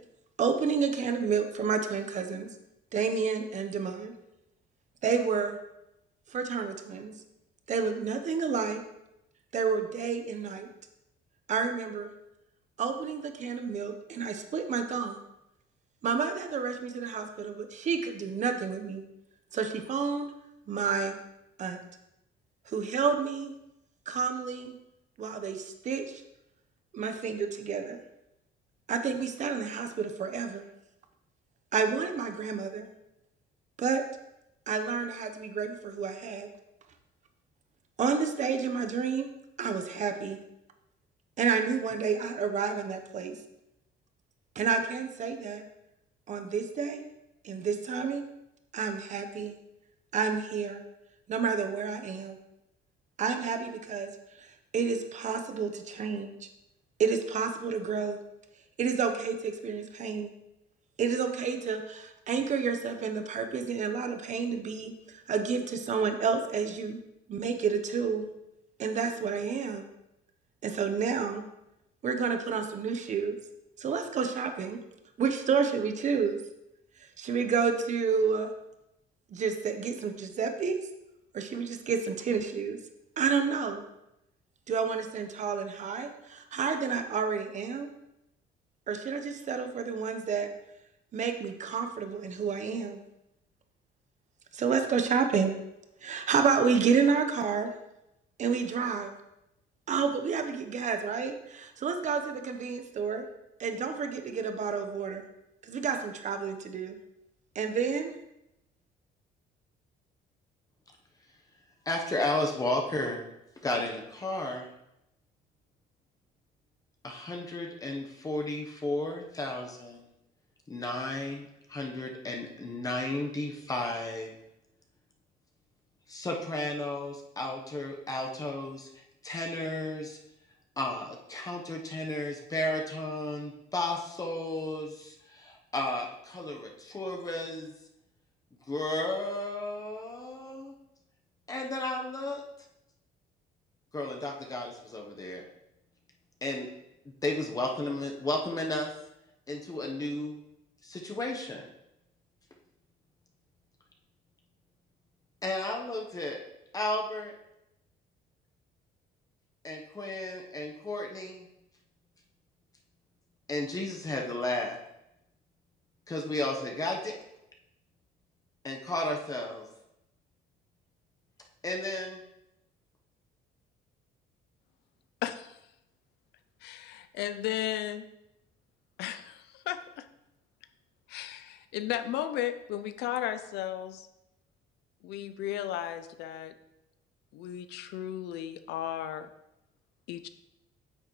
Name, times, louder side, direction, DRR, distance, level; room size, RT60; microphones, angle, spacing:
voice 1, 0.4-2.5 2.9-4.1 5.0-5.6 6.3-7.1 7.7-8.8 9.5-10.7 11.5-12.1 12.8-15.2 16.0-19.0 19.5-20.3 20.7-21.2 21.6-21.8 22.7-23.5 24.1-24.7 25.2-26.2 26.9-28.0 28.9-30.7 31.7-32.9 33.8-34.0 34.7-36.5 38.0-39.3 39.6-40.4 41.4-43.4 44.5-45.6 46.3-47.0 47.4-48.2 48.7-49.6 50.1-50.8 51.3-52.4 53.2-54.1 54.3-56.3 57.0-58.2 58.8-60.3 61.0-67.0 67.3-68.3 68.8-69.9 70.6-71.4 72.0-73.4 73.8-74.8 75.2-76.4 77.2-78.5 79.3-80.8 81.3-82.8 83.2-83.8 84.7-87.9 88.9-90.5 91.1-93.0 94.5-95.5 96.0-97.7 98.4-99.1 99.9-103.2 103.6-105.2 105.6-107.0 107.5-108.1, right 6 dB, 45° right, 7 dB, 1.0 m, -30 dB
voice 2, 111.9-113.2 113.6-114.7 117.0-120.0 120.7-124.3 126.1-128.9 129.2-130.2 130.8-137.7 138.7-140.7 141.5-142.4 143.9-145.5 146.4-146.7 147.2-148.9 149.5-150.3 150.8-151.6 155.4-156.4 156.7-157.3 159.6-161.5 163.5-164.8 166.1-167.1 168.6-169.6 171.6-172.2, left 1 dB, 20° left, 1 dB, 1.0 m, -33 dB
voice 3, 175.2-175.6 176.6-178.1 179.0-180.1 181.1-184.1 185.0-186.5 187.3-189.3 190.1-190.3, left 12 dB, 85° left, 12 dB, 0.6 m, -35 dB
9.0 x 6.5 x 3.2 m, 0.87 s
cardioid pair, 110°, 17 cm